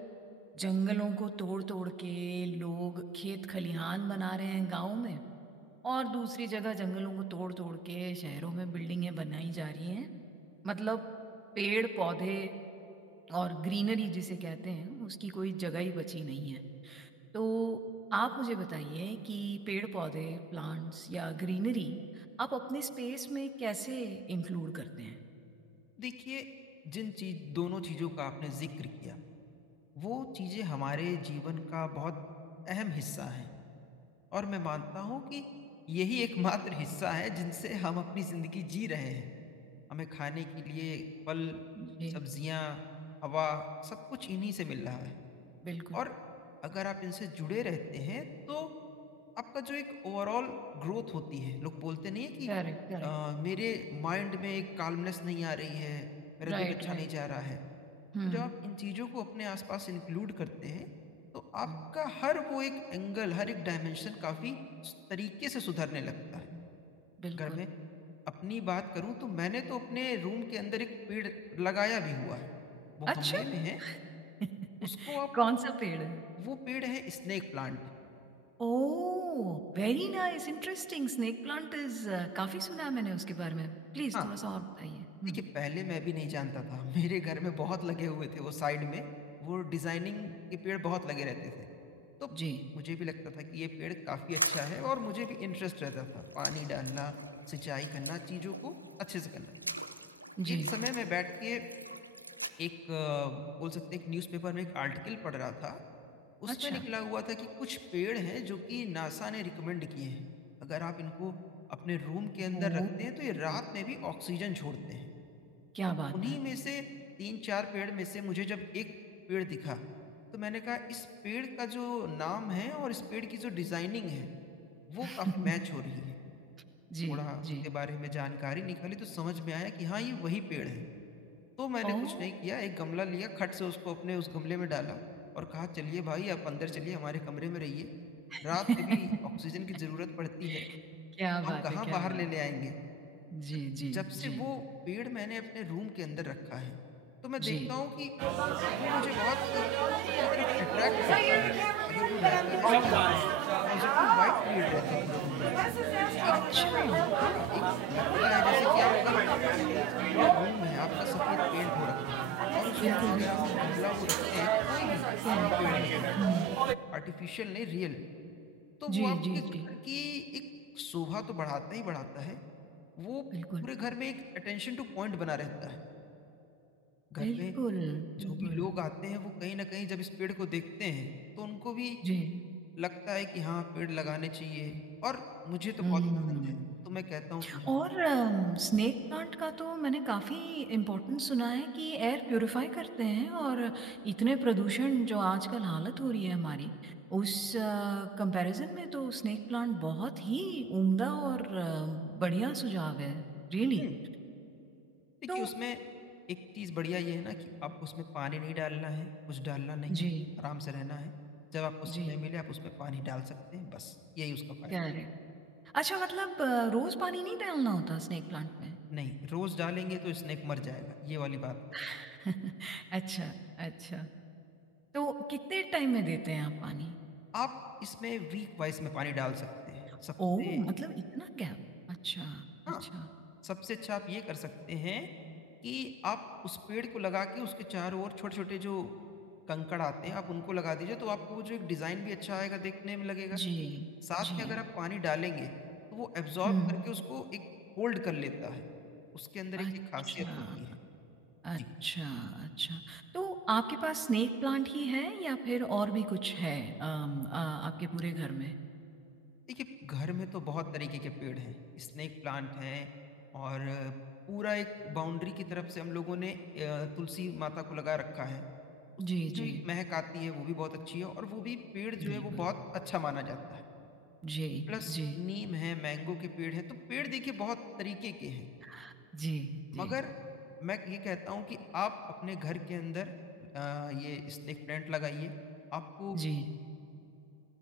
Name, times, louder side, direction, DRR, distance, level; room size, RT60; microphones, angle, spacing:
voice 1, 0.5-5.2 5.8-10.1 10.6-11.0 11.6-12.6 13.3-17.8 18.1-25.2 41.8-42.2 45.6-46.0 52.5-53.1 56.4-57.0 58.1-58.5 61.6-61.8 66.5-66.7 67.2-67.6 73.1-73.4 73.8-74.0 74.4-74.5 74.8-76.2 78.6-85.4 92.3-92.6 100.4-100.7 106.5-106.8 112.5-112.9 113.5-113.6 115.7-116.4 125.0-125.5 126.9-127.7 131.8-132.3 138.3-139.0 140.4-140.7 141.2-142.2 143.3-144.4 147.4-147.7 152.1-153.2 156.3-157.1 162.8-163.5 165.2-165.8 166.2-166.5 168.9-169.7 173.3-173.7 177.2-178.7 182.0-182.4 185.8-186.9 187.4-203.2 203.5-203.8 205.3-205.5 209.9-210.3 211.9-212.1 214.7-215.1 215.7-218.8 221.7-224.1 224.9-227.0 229.9-231.6 232.0-232.4 232.8-233.1 243.3-243.9 244.2-244.6 246.4-246.8 249.6-249.7 250.1-250.6 251.4-258.5 269.0-269.6 272.0-272.5 274.2-275.2 278.6-280.0 286.1-286.5, right 4 dB, 15° right, 8 dB, 1.7 m, -34 dB
voice 2, 26.0-26.5 26.8-29.2 30.0-32.2 32.7-33.5 34.3-35.5 35.9-39.3 39.9-41.6 42.1-42.8 43.2-45.1 45.9-46.1 46.6-48.7 49.4-52.5 53.0-56.1 56.4-57.6 58.3-60.9 61.3-64.6 64.8-66.5 67.3-67.7 68.3-72.5 73.0-73.8 74.8-75.3 76.4-77.8 84.1-84.3 85.3-89.1 89.4-91.7 92.2-92.3 92.7-97.1 97.5-99.5 100.5-101.6 102.6-105.8 106.4-110.2 110.6-111.3 111.7-115.1 116.1-116.8 117.2-118.9 119.3-119.8 120.3-124.3 124.9-126.2 127.1-130.8 131.6-135.0 135.4-137.9 138.4-139.1 139.4-140.6 141.4-142.8 143.5-143.6 143.9-146.8 147.2-148.1 148.7-149.7 150.2-151.5 151.9-152.9 153.6-155.6 156.2-156.3 157.1-159.2 160.1-165.1 165.6-166.1 166.9-168.0 168.8-169.6 169.8-170.4 170.7-172.4 173.0-173.3 173.6-174.2 174.4-175.8 177.1-177.5 178.2-181.1 181.4-182.0 182.8-186.0 186.3-186.4 186.9-187.7 203.8-203.9 205.2-205.8 206.3-210.1 210.4-211.1 211.5-214.7 218.9-221.6 227.3-227.5 227.8-230.6 232.7-232.9 233.4-235.1 235.6-238.9 239.5-243.4 244.0-245.5 245.9-247.4 247.8-248.6 249.1-249.7 249.9-250.3 250.6-250.8 251.6-251.7 259.5-262.9 263.3-263.9 264.3-268.4 269.3-273.6 274.7-278.5 279.7-280.1 280.6-281.9 282.2-283.1 283.5-285.3 285.7-286.2, left 7 dB, 30° left, 8 dB, 1.8 m, -37 dB
sound 1, 94.3-102.5, right 1 dB, 85° right, 0.7 m, -41 dB
sound 2, 148.2-166.7, right 15 dB, 40° right, 0.6 m, -30 dB
28.0 x 17.0 x 9.7 m, 2.9 s
figure-of-eight pair, 90°, 0 cm